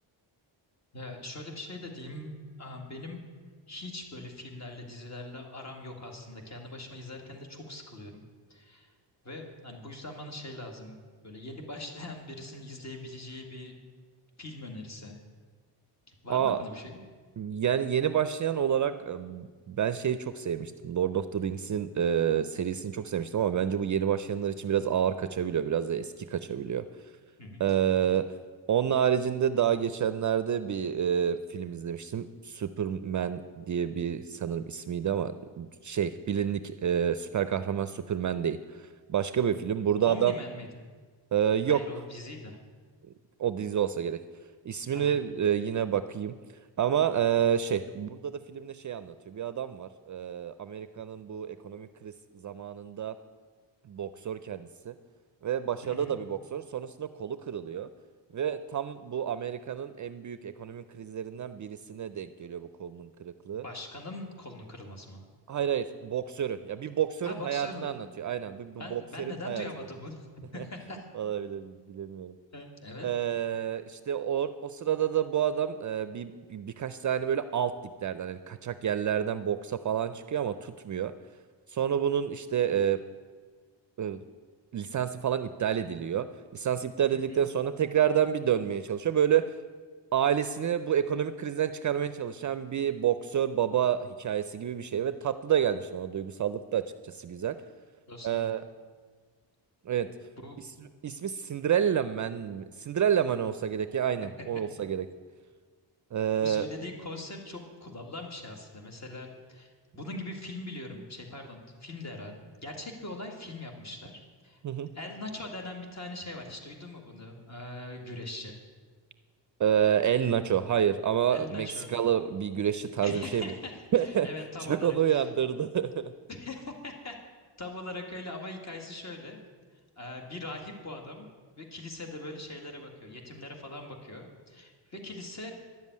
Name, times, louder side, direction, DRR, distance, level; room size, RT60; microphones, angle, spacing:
voice 1, 0.9-2.3 2.6-3.2 3.7-8.2 8.5-8.9 9.2-11.0 11.2-13.8 14.4-15.2 16.1-17.0 27.4-27.8 40.0-40.7 41.7-42.6 44.9-45.2 55.8-56.1 63.5-65.3 67.2-68.0 68.8-71.1 72.5-73.1 87.1-87.4 98.1-98.5 100.4-100.6 106.4-114.6 114.9-118.6 121.3-121.9 123.0-125.3 126.3-127.2 127.6-129.4 129.7-131.3 131.6-135.5, left 2 dB, 35° left, 2 dB, 2.0 m, -42 dB
voice 2, 16.3-16.6 17.4-26.8 27.6-28.2 28.7-40.3 41.3-41.8 43.4-44.2 44.6-46.3 46.8-53.1 53.9-54.9 55.4-57.9 58.3-63.6 65.5-69.6 70.6-70.7 71.1-72.3 73.0-77.7 78.0-81.1 81.7-83.0 84.0-84.2 84.7-86.3 86.5-89.5 90.1-97.6 98.2-98.6 99.9-100.1 101.0-105.1 106.1-106.7 114.6-114.9 119.6-123.4 123.9-124.3 124.7-126.1, right 9 dB, 45° right, 12 dB, 0.4 m, -29 dB
10.5 x 7.3 x 9.4 m, 1.5 s
wide cardioid pair, 155°, 44 cm